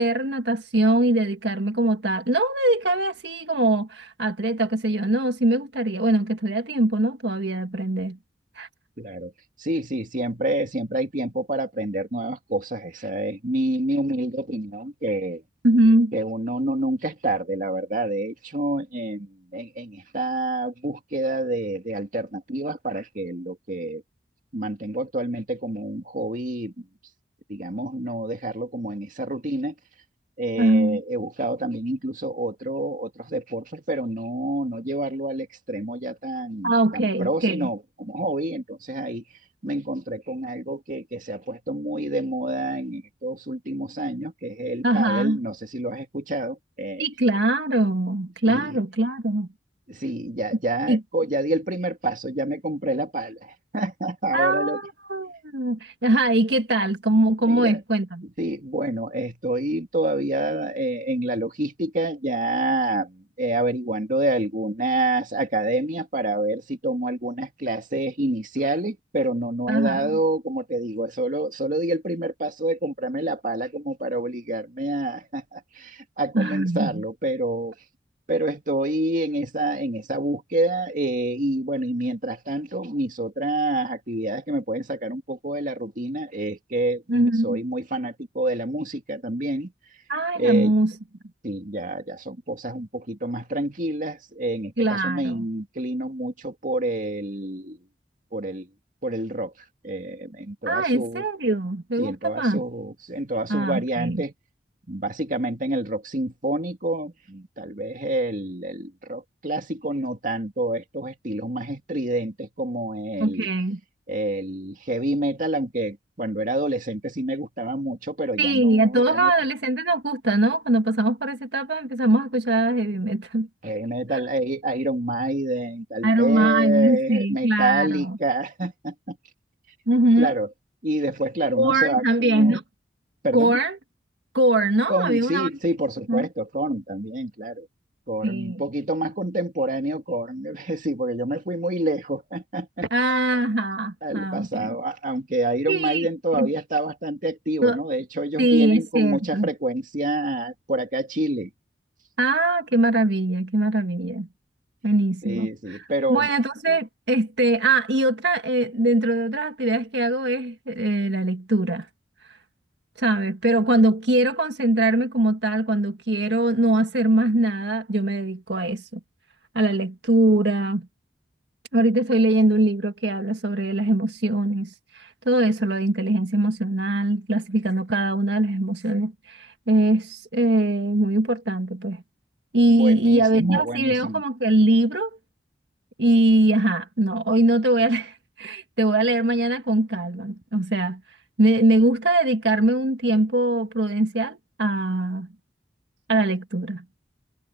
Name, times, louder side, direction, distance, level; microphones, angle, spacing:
voice 1, 0.0-8.2 8.6-8.7 15.6-16.1 30.6-31.0 36.6-37.7 44.8-45.4 47.0-49.5 50.9-51.0 54.3-58.3 69.7-70.1 76.3-77.0 87.1-87.6 90.1-90.9 94.8-95.4 100.7-102.6 103.5-104.2 113.2-113.8 118.4-123.5 126.0-128.1 129.9-130.3 131.6-132.6 133.3-133.8 134.3-135.5 136.1-136.3 138.2-138.6 142.9-144.7 145.7-146.1 146.3-146.5 147.6-147.8 148.4-149.5 152.2-154.3 154.8-155.8 156.1-161.9 163.0-168.8 169.6-170.9 171.7-182.0 182.5-185.1 186.0-191.0 191.4-195.3 196.1-196.8, right 2 dB, 80° right, 1.7 m, -22 dB
voice 2, 9.0-9.3 9.6-15.4 16.1-24.0 24.5-26.9 27.5-29.7 30.4-39.2 39.6-47.1 48.4-48.8 49.9-54.8 57.4-57.8 58.4-77.7 78.3-89.7 90.3-90.7 91.4-97.8 98.3-98.7 99.0-99.5 99.8-101.3 102.0-104.3 104.9-113.5 114.1-119.3 123.6-129.2 130.2-130.5 130.8-132.6 133.2-133.6 134.9-137.7 138.1-142.9 144.0-151.5 155.2-156.3 182.7-184.2, right 1 dB, 50° right, 2.2 m, -27 dB
head